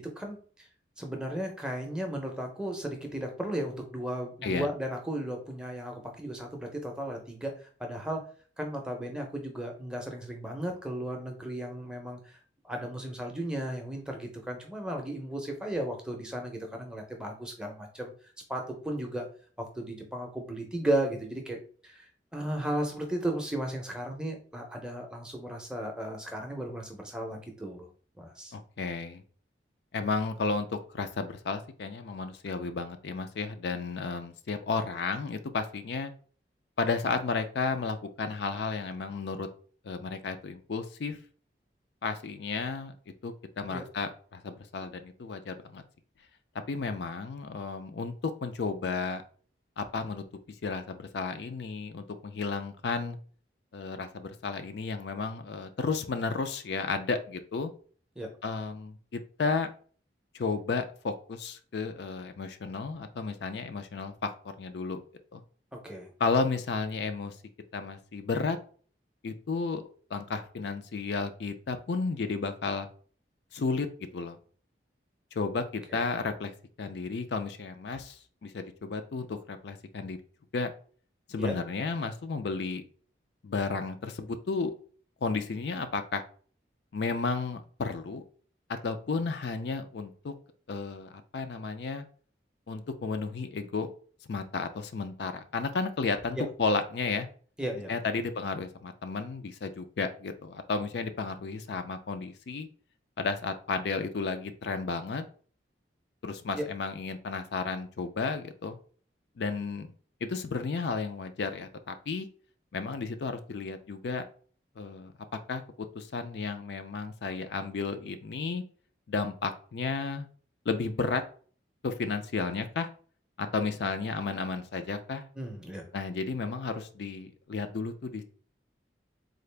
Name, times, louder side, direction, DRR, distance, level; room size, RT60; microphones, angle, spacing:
voice 1, 0.2-0.7 1.0-8.2 8.6-12.4 12.6-18.1 18.5-19.2 19.6-21.6 21.8-27.9 28.2-28.5 43.7-43.8 58.2-58.3 65.7-66.1 75.9-76.0 81.4-81.5 96.3-96.5 97.6-97.9 106.5-106.7 125.4-125.8, right 1 dB, 5° right, 1 dB, 0.6 m, -35 dB
voice 2, 28.5-29.2 29.9-36.1 36.8-39.5 39.8-41.2 42.0-42.9 43.2-45.8 46.7-49.2 49.8-50.2 50.6-53.2 53.7-57.7 58.4-59.7 60.3-65.0 65.3-65.4 66.2-67.4 67.7-68.6 69.2-72.9 73.5-73.9 74.1-74.4 75.3-80.2 80.5-80.7 81.3-82.8 83.4-84.7 85.2-86.2 86.9-88.2 88.7-90.3 90.7-92.0 92.7-93.9 94.3-97.3 97.9-102.7 103.2-105.3 106.2-108.8 109.4-109.9 110.2-112.3 112.7-114.3 114.8-115.1 115.5-115.6 115.9-118.6 119.1-120.3 120.7-121.2 121.8-122.9 123.4-125.2 125.9-128.2, left 4 dB, 70° left, 8 dB, 0.4 m, -33 dB
3.8 x 2.4 x 3.3 m, 0.44 s
head